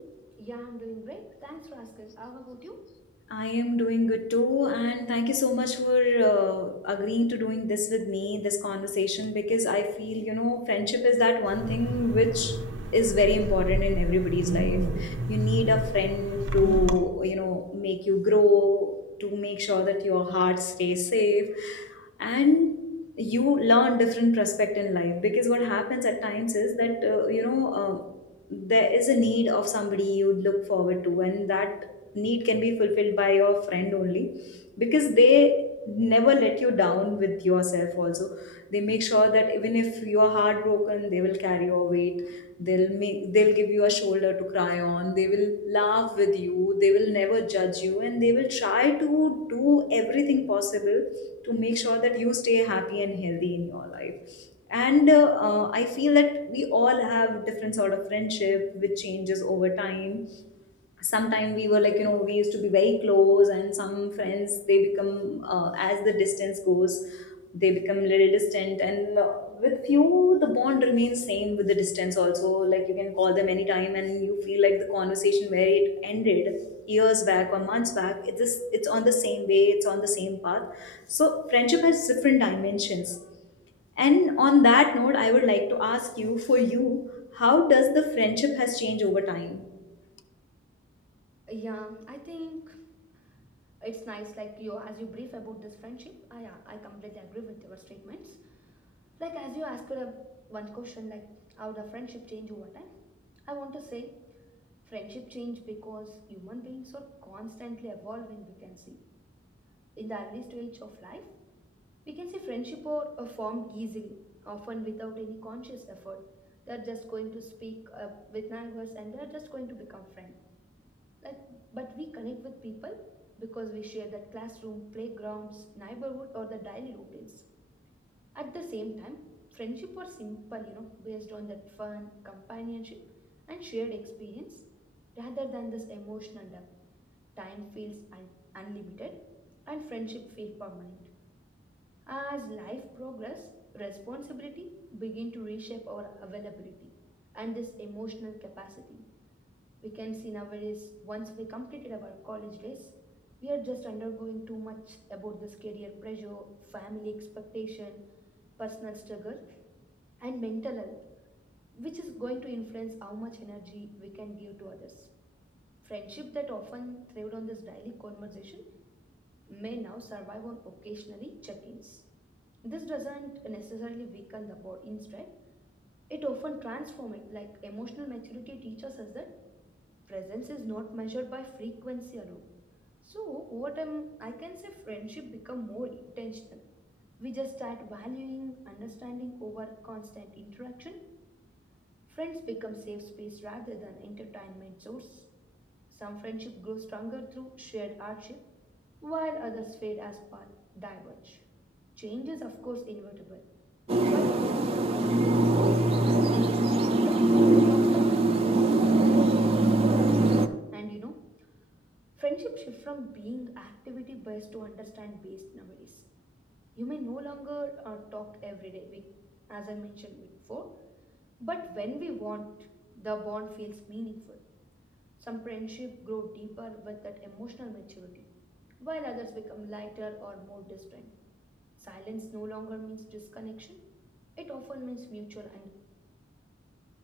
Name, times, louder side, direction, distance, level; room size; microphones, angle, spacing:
voice 1, 0.4-2.8 91.5-92.8 93.8-98.4 99.2-100.2 100.5-101.3 101.6-102.9 103.5-104.1 104.9-109.0 110.0-111.3 112.1-114.2 114.4-116.2 116.7-120.3 121.2-123.0 123.4-127.4 128.3-129.2 129.5-133.0 133.5-134.6 135.2-136.7 137.4-139.2 139.7-141.0 142.1-143.5 143.7-146.9 147.3-149.0 149.8-152.9 153.4-158.0 158.6-159.4 160.2-161.0 161.7-165.1 165.8-168.7 169.5-172.0 172.6-175.3 176.1-179.3 180.1-182.4 183.0-186.6 187.2-191.0 192.1-195.2 195.9-198.4 199.0-200.5 200.7-201.4 202.0-203.4 204.0-205.6 206.3-206.7 207.0-209.8 210.7-211.2 212.2-216.0 216.8-219.1 219.5-220.7 221.4-222.5 222.9-224.4 225.2-228.2 228.8-231.1 231.8-233.8 234.4-235.7, right 1 dB, 10° right, 0.8 m, -40 dB
voice 2, 3.3-12.6 12.9-21.9 22.2-22.8 23.2-28.0 28.5-31.8 32.1-34.3 34.8-38.3 38.7-51.1 51.4-54.1 54.7-60.3 61.1-67.0 67.5-76.5 76.9-83.2 84.0-87.0 87.3-89.6, left 3 dB, 75° left, 0.6 m, -24 dB
Wind, 11.5-17.0, right 1 dB, 85° right, 0.5 m, -29 dB
sound 1, 203.9-210.5, right 2 dB, 35° right, 0.4 m, -22 dB
12.5 x 5.9 x 3.0 m
head